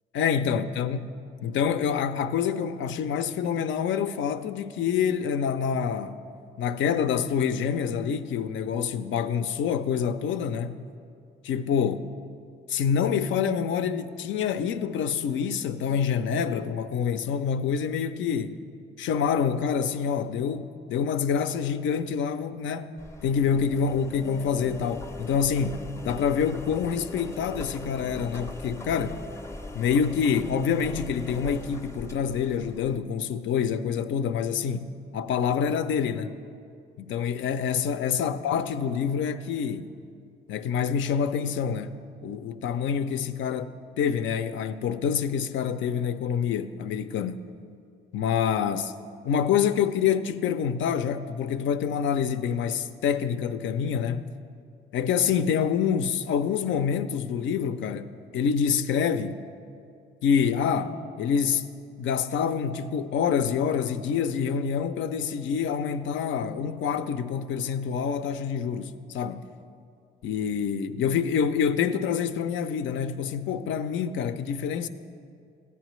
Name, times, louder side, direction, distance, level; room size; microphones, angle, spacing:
voice 1, 0.1-1.0 1.4-6.2 6.6-10.8 11.4-12.0 12.7-18.6 19.0-23.0 23.2-29.2 29.7-36.3 37.0-39.9 40.5-41.9 42.2-47.4 48.1-48.9 49.2-54.3 54.9-58.1 58.3-59.4 60.2-61.7 62.0-69.4 70.2-74.9, left 7 dB, 75° left, 0.5 m, -26 dB
Engine, 23.0-33.0, left 2 dB, 15° left, 0.6 m, -40 dB
15.0 x 8.1 x 3.1 m
cardioid pair, 90°, 20 cm